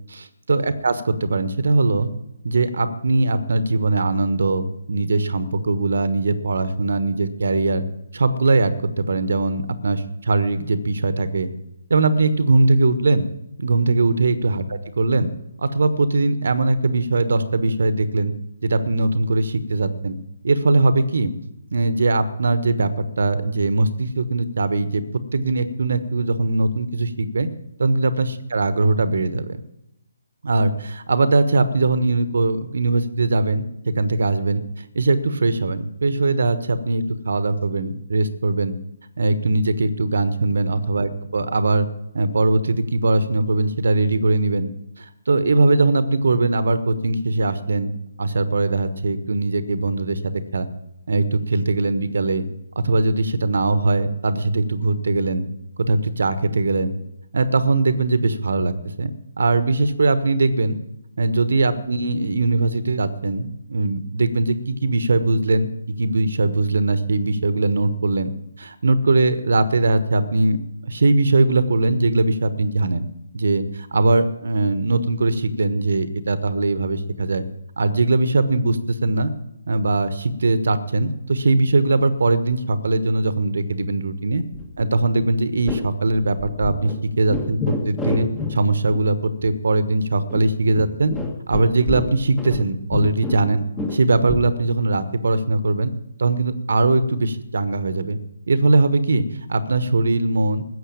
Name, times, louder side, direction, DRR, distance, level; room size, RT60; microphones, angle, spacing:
voice 1, 0.1-2.1 2.4-7.8 8.1-11.5 11.9-13.3 13.6-14.6 15.0-15.3 15.6-18.3 18.6-20.2 20.4-21.3 21.7-22.9 23.2-27.5 27.8-29.6 30.4-38.7 39.2-41.9 42.1-44.7 45.0-47.9 48.2-50.7 51.1-52.5 52.7-55.5 55.8-56.9 57.3-59.1 59.4-60.8 61.2-68.3 68.6-70.6 70.8-73.0 73.3-77.4 77.8-79.3 79.7-84.4 84.8-91.1 91.5-93.6 93.9-95.9 96.2-98.2 98.5-99.2 99.5-100.6, right 2 dB, 65° right, 12 dB, 1.2 m, -20 dB
sound 1, 84.5-84.9 85.2-85.3 85.7-85.9 86.2-87.0 87.3-88.6 88.9-89.0 89.4-89.5 89.8-89.9 90.3-92.7 92.9-94.5, left 3 dB, 5° left, 1.4 m, -28 dB
14.5 x 8.2 x 8.6 m, 0.84 s
figure-of-eight pair, 150°, 0 cm